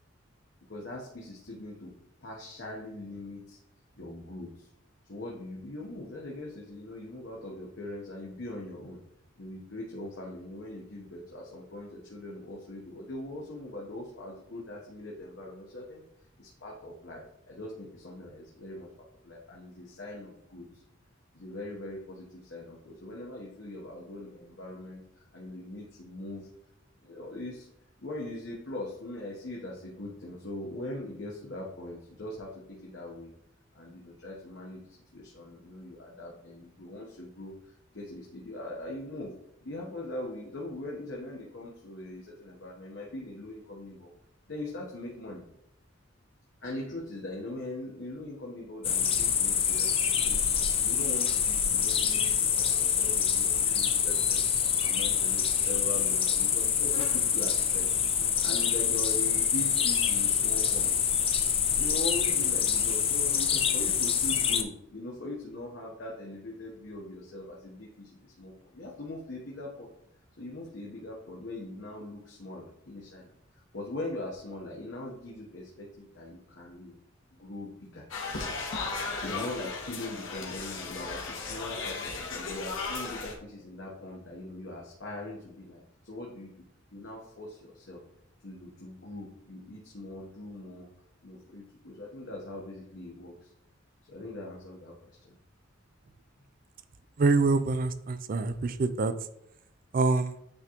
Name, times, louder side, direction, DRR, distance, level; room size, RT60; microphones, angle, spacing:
voice 1, 0.7-1.9 2.2-3.6 4.0-4.7 5.1-9.0 9.4-16.0 16.4-18.9 19.2-20.8 21.3-26.5 27.0-27.7 28.0-33.3 33.7-39.3 39.6-44.1 44.5-45.4 46.6-54.4 54.8-57.9 58.2-61.0 61.8-69.9 70.4-77.0 77.3-78.1 79.2-86.5 86.9-88.0 88.4-90.9 91.2-93.5 94.1-94.9 95.2-95.3, left 1 dB, 60° left, -3 dB, 1.0 m, -41 dB
sound 1, 48.8-64.6, left 8 dB, 30° left, 0.5 m, -26 dB
sound 2, 78.1-83.4, left 4 dB, 75° left, 1.3 m, -36 dB
voice 2, 97.2-99.1 99.9-100.4, right 3 dB, 45° right, 12 dB, 0.4 m, -25 dB
8.9 x 3.6 x 3.0 m, 0.78 s
head